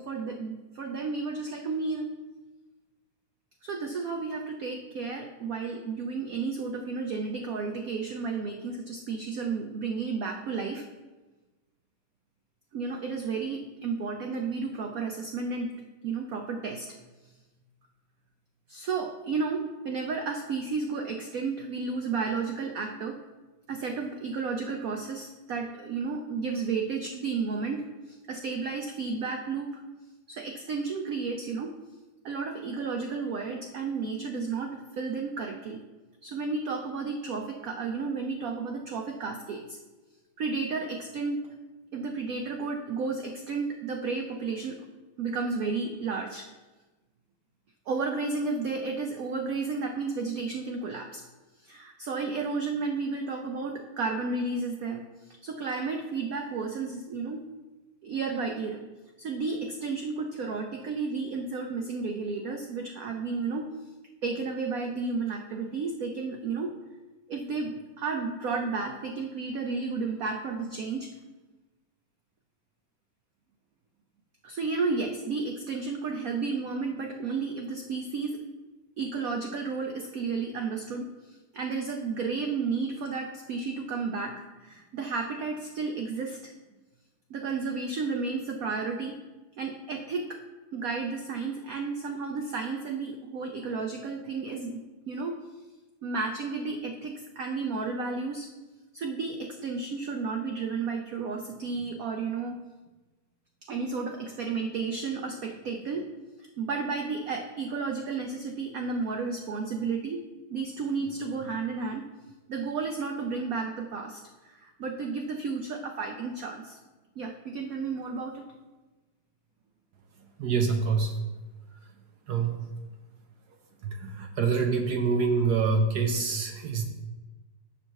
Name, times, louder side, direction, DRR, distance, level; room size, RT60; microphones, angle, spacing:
voice 1, 0.0-2.1 3.6-10.9 12.7-15.7 16.0-16.9 18.7-23.2 23.7-29.8 30.3-31.7 32.2-35.8 36.2-39.8 40.4-41.4 41.9-44.8 45.2-46.5 47.9-51.3 51.6-57.5 58.0-58.9 59.2-63.8 64.2-66.7 67.3-71.1 74.4-78.4 79.0-81.1 81.5-86.5 87.3-89.2 89.6-90.4 90.7-95.4 96.0-98.5 98.9-102.6 103.6-106.1 106.4-110.3 110.5-112.1 112.5-114.2 114.5-116.8 117.2-118.4, right 4 dB, 85° right, 4 dB, 0.7 m, -32 dB
voice 2, 120.4-121.2 122.3-122.6 123.8-126.9, right 5 dB, 65° right, 4 dB, 1.1 m, -26 dB
7.1 x 4.6 x 6.5 m, 1.2 s
omnidirectional pair, 2.2 m